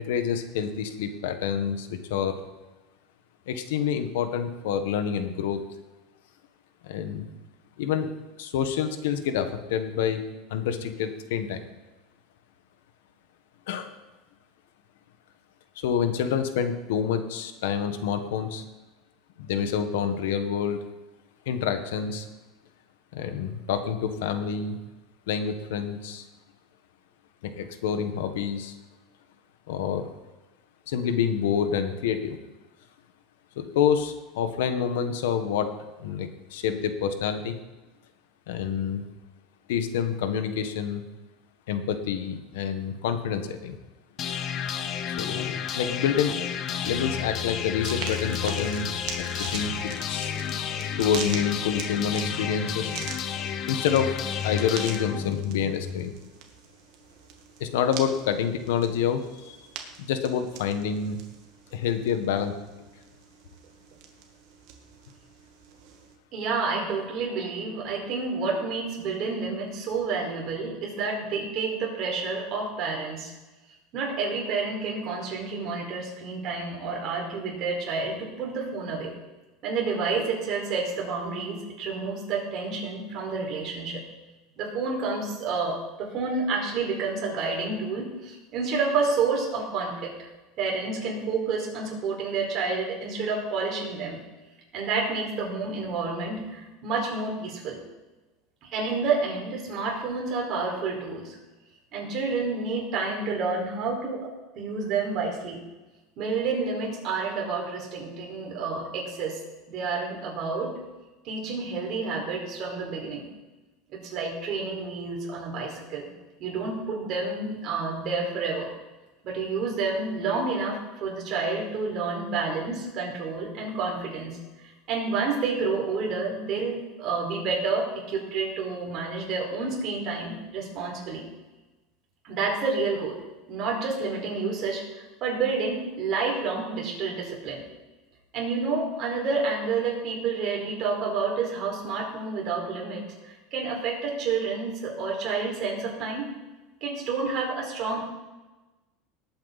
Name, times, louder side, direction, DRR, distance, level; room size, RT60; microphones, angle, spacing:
voice 1, 0.0-2.4 3.5-5.6 6.8-7.3 7.8-8.1 8.4-10.2 10.5-11.6 13.7-13.9 15.8-18.6 19.4-20.8 21.4-22.3 23.1-24.8 25.3-26.3 27.4-28.7 29.7-30.1 30.9-32.4 33.6-35.7 36.0-37.5 38.5-39.0 39.7-41.0 41.7-43.8 45.0-46.4 46.8-48.9 49.4-50.3 51.0-53.0 53.7-54.2 54.4-56.1 57.6-59.6 60.0-61.2 61.7-62.5, left 8 dB, 90° left, 9 dB, 1.4 m, -27 dB
sound 1, 44.2-56.1, left 8 dB, 40° left, 0.9 m, -31 dB
sound 2, 47.8-66.2, right 7 dB, 60° right, 1.9 m, -43 dB
voice 2, 66.3-73.3 73.9-79.1 79.6-84.0 84.6-90.1 90.6-94.2 94.7-97.8 98.7-101.4 101.9-104.3 104.5-105.6 106.2-109.4 109.7-110.7 111.2-113.2 113.9-116.0 116.4-118.7 119.2-131.2 132.2-133.2 133.5-137.6 138.3-146.3 146.8-148.0, right 4 dB, 45° right, -1 dB, 4.9 m, -29 dB
19.0 x 8.8 x 4.2 m, 1.1 s
supercardioid pair, 145°, 0 cm